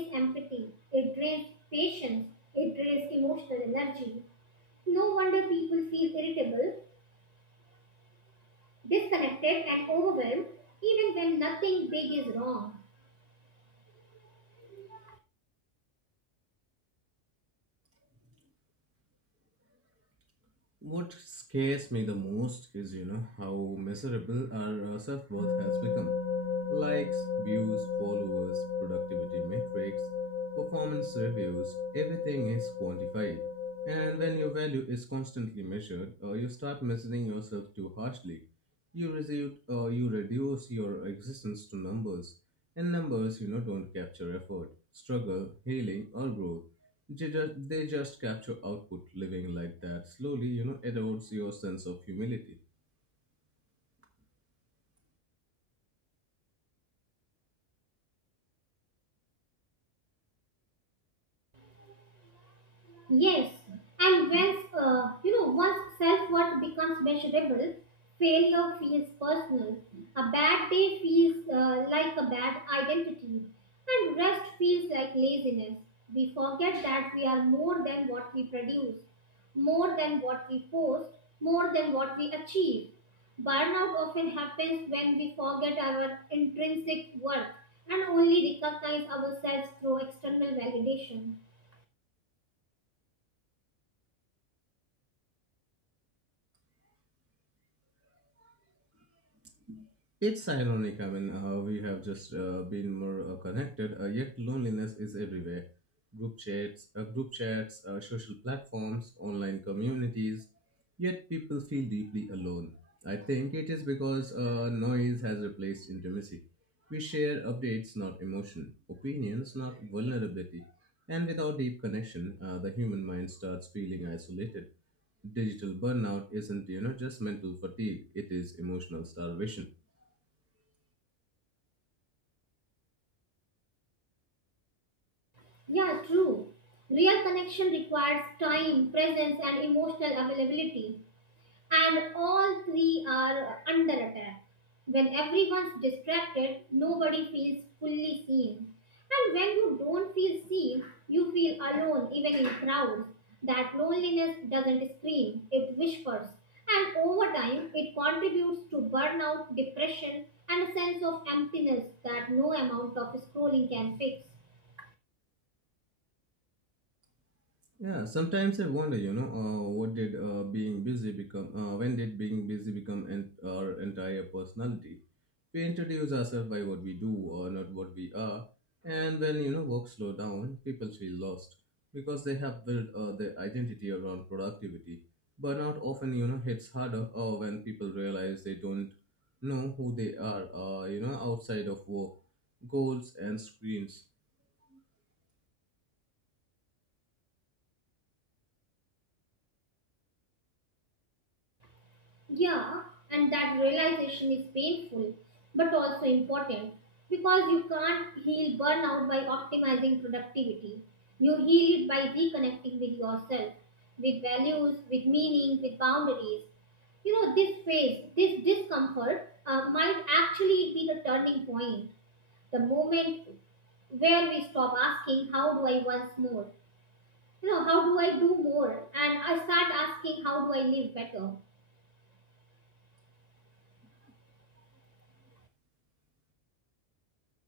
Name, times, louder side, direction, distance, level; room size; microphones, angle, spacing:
voice 1, 0.0-4.2 4.9-6.8 8.8-10.6 10.8-12.8 14.7-15.1 62.9-67.8 68.2-73.5 73.9-75.8 76.1-79.0 79.5-81.2 81.4-82.9 83.4-91.4 135.7-136.5 136.9-141.0 141.7-144.4 144.9-148.7 149.1-153.1 153.4-156.3 156.7-164.2 164.8-164.9 202.3-205.2 205.5-206.8 207.1-210.8 211.2-213.5 214.0-216.4 217.0-221.9 222.5-223.4 223.9-226.5 227.4-231.4, right 1 dB, 35° right, 1.1 m, -29 dB
voice 2, 20.8-26.1 26.7-30.0 30.6-33.4 33.8-38.4 38.9-42.3 42.8-44.7 44.9-46.6 47.1-52.6 98.4-98.5 99.7-99.9 100.2-105.7 106.1-110.5 111.0-112.7 113.0-116.4 116.9-120.7 121.1-124.7 125.2-129.7 167.8-175.0 175.5-178.4 178.8-181.5 181.9-185.0 185.4-188.9 189.4-192.1 192.6-194.0, right 1 dB, 10° right, 1.1 m, -35 dB
sound 1, 25.4-34.5, left 6 dB, 15° left, 1.4 m, -34 dB
13.5 x 6.2 x 3.1 m
omnidirectional pair, 1.3 m